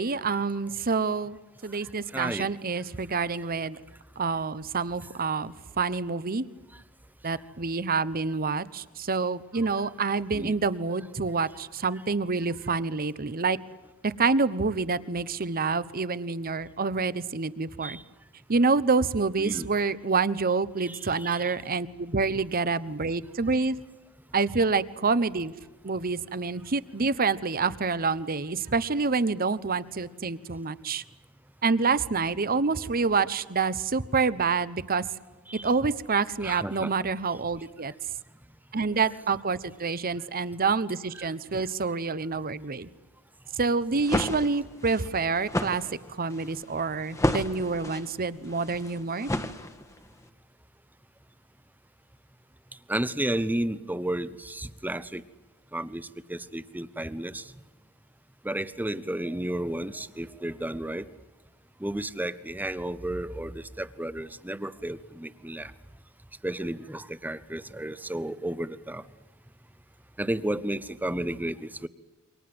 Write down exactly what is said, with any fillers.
Um, so today's Hi. discussion is regarding with uh, some of uh, funny movie that we have been watched. So you know, I've been in the mood to watch something really funny lately, like the kind of movie that makes you laugh even when you're already seen it before. You know those movies where one joke leads to another and you barely get a break to breathe? I feel like comedy f- movies, I mean, hit differently after a long day, especially when you don't want to think too much. And last night, I almost rewatched the Super Bad because it always cracks me up no matter how old it gets. And that awkward situations and dumb decisions feel so real in a weird way. So, do you usually prefer classic comedies or the newer ones with modern humor? Honestly, I lean towards classic comedies because they feel timeless, but I still enjoy newer ones if they're done right. Movies like The Hangover or The Step Brothers never fail to make me laugh, especially because the characters are so over the top. I think what makes a comedy great is when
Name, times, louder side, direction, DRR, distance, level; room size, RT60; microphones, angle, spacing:
voice 1, 0.0-1.4 1.6-3.8 4.2-6.4 7.2-13.6 14.0-18.0 18.5-23.8 24.3-25.5 25.8-31.0 31.6-35.0 35.5-37.9 38.7-42.9 43.5-45.8 46.2-49.3, right 4 dB, 40° right, 16 dB, 1.0 m, -27 dB
voice 2, 2.1-2.5 10.3-10.6 17.8-18.0 19.4-19.7 20.8-21.5 35.5-35.7 36.4-36.9 52.9-55.2 55.7-57.4 58.4-61.1 61.8-65.7 66.4-69.0 70.2-71.9, right 1 dB, 10° right, 15 dB, 0.9 m, -32 dB
sound 1, 43.8-50.1, left 1 dB, 15° left, 1.5 m, -32 dB
28.5 x 24.0 x 7.8 m, 1.2 s
head